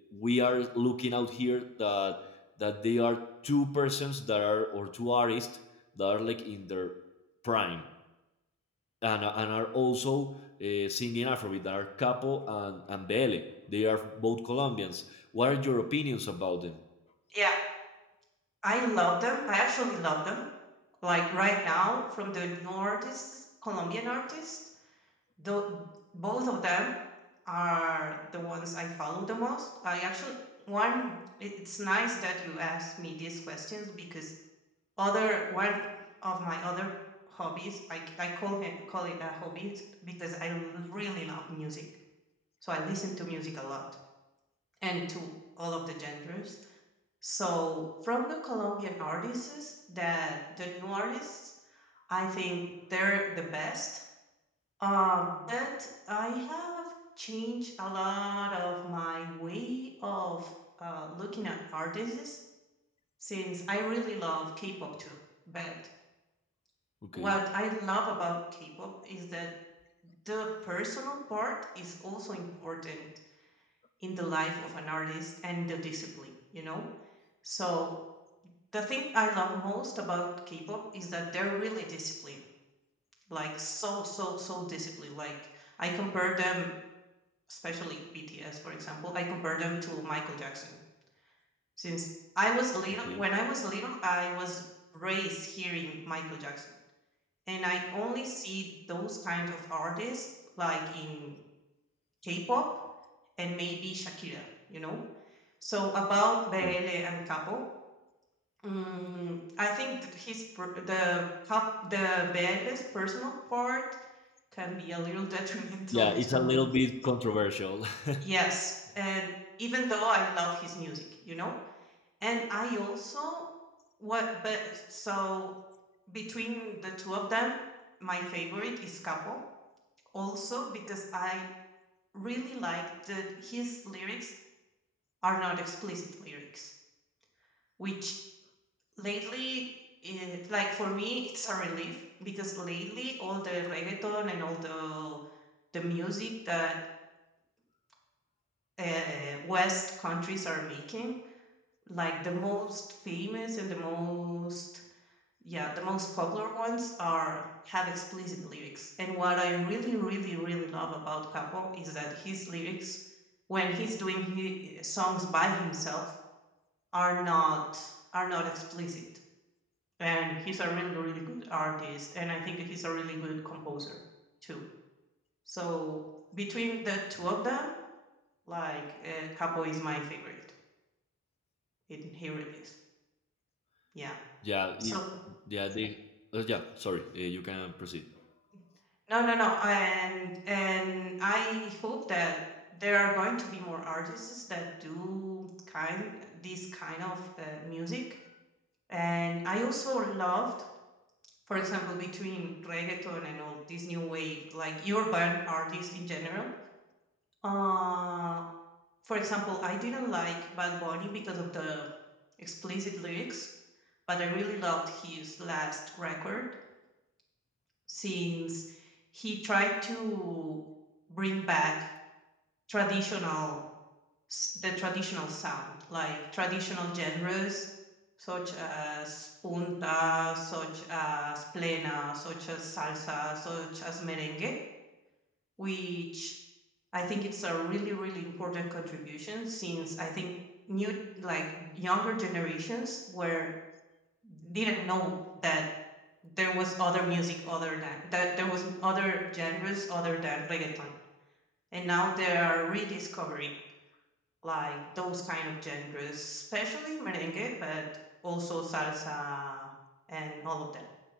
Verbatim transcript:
we are looking out here that that they are two persons that are, or two artists that are like in their prime, and, and are also uh, singing Afrobeat, that are Capo and, and B L. They are both Colombians. What are your opinions about them? Yeah, I love them. I actually love them. Like right now, from the new artists, Colombian artists, the, both of them are the ones I follow the most. I actually, one, it- it's nice that you asked me these questions because other one of my other hobbies, I, c- I call him call it a hobby it's because I l- really love music. So I listen to music a lot and to all of the genres. So from the Colombian artists, that the new artists, I think they're the best. Um, but I have changed a lot of my way of uh, looking at artists since I really love K-pop too. But Okay. what I love about K-pop is that the personal part is also important in the life of an artist and the discipline, you know? So the thing I love most about K-pop is that they're really disciplined, like so, so, so disciplined. Like I compare them, especially B T S, for example, I compare them to Michael Jackson. Since I was little, Okay. when I was little, I was raised hearing Michael Jackson. And I only see those kind of artists like in K-pop and maybe Shakira, you know? So about Yeah. B L and Capo, mm, I think that his per- the cap the B L's personal part can be a little Yeah, detrimental it's a little to, bit controversial. yes, and even though I love his music, you know? And I also what but so between the two of them, my favorite is Capo, also because I really like that his lyrics are not explicit lyrics, which lately, eh, like for me, it's a relief because lately all the reggaeton and all the the music that uh, West countries are making, like the most famous and the most yeah the most popular ones are have explicit lyrics. And what I really really really love about Capo is that his lyrics, when he's doing his songs by himself, are not are not explicit. And he's a really really good artist, and I think he's a really good composer too. So between the two of them, like uh, Capo is my favorite. It, he really is. Yeah. Yeah. it- So yeah. They. Uh, yeah. Sorry. Uh, you can proceed. no, no, no. And and I hope that there are going to be more artists that do kind this kind of uh, music. And I also loved, for example, between reggaeton and all this new wave, like urban artists in general. Uh, for example, I didn't like Bad Bunny because of the explicit lyrics, but I really loved his last record since he tried to bring back traditional s- the traditional sound, like traditional genres such as punta, such as plena, such as salsa, such as merengue, which I think it's a really, really important contribution since I think new like younger generations were didn't know that there was other music other than that there was m- other genres other than reggaeton. And now they are rediscovering like those kind of genres, especially merengue, but also salsa and all of them.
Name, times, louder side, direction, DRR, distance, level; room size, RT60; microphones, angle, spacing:
voice 1, 0.1-2.2 2.6-5.5 6.0-6.9 7.4-7.9 9.0-16.8 67.0-67.3 93.1-93.2 106.6-106.7 115.9-118.3 184.4-185.0 185.5-186.0 186.3-188.1, left 3 dB, 30° left, 11 dB, 0.4 m, -31 dB
voice 2, 18.6-20.4 21.0-24.6 25.4-25.8 26.1-26.9 27.5-30.3 30.7-34.3 35.0-35.9 36.2-36.9 37.3-39.7 40.0-41.9 42.6-43.8 44.8-45.3 45.6-46.6 47.2-51.5 52.1-54.0 54.8-56.8 57.2-60.5 60.8-62.4 63.2-65.2 65.5-65.7 67.1-69.5 70.3-73.1 74.0-76.8 77.4-77.9 78.7-82.4 83.3-86.7 87.5-90.8 91.8-92.1 92.4-94.6 94.9-96.6 97.5-100.3 100.6-101.3 102.2-102.7 103.4-105.0 105.6-107.6 108.6-113.8 114.5-116.6 118.2-119.3 119.6-121.5 122.2-123.4 124.0-125.5 126.1-127.6 128.0-129.4 130.1-131.4 132.1-134.3 135.2-136.7 137.8-138.1 139.0-139.6 140.0-145.2 145.7-146.8 148.8-151.1 151.9-154.7 155.4-163.0 163.5-166.1 166.9-169.0 170.0-174.0 174.4-174.6 175.5-176.0 176.3-177.7 178.5-180.3 181.9-182.7 183.9-184.2 184.8-185.0 189.1-192.4 192.8-198.0 198.9-200.5 201.5-206.5 207.4-208.4 209.1-211.9 212.4-213.5 214.1-216.5 217.9-218.6 219.1-220.6 221.1-221.9 222.7-223.6 224.3-227.6 228.2-234.6 235.6-236.3 236.9-240.3 240.7-243.5 244.2-245.1 245.4-245.6 246.2-250.9 251.7-253.5 254.4-257.8 258.2-259.7 260.1-260.9, right 1 dB, ahead, -3 dB, 2.0 m, -34 dB
8.7 x 7.7 x 5.1 m, 1.0 s
head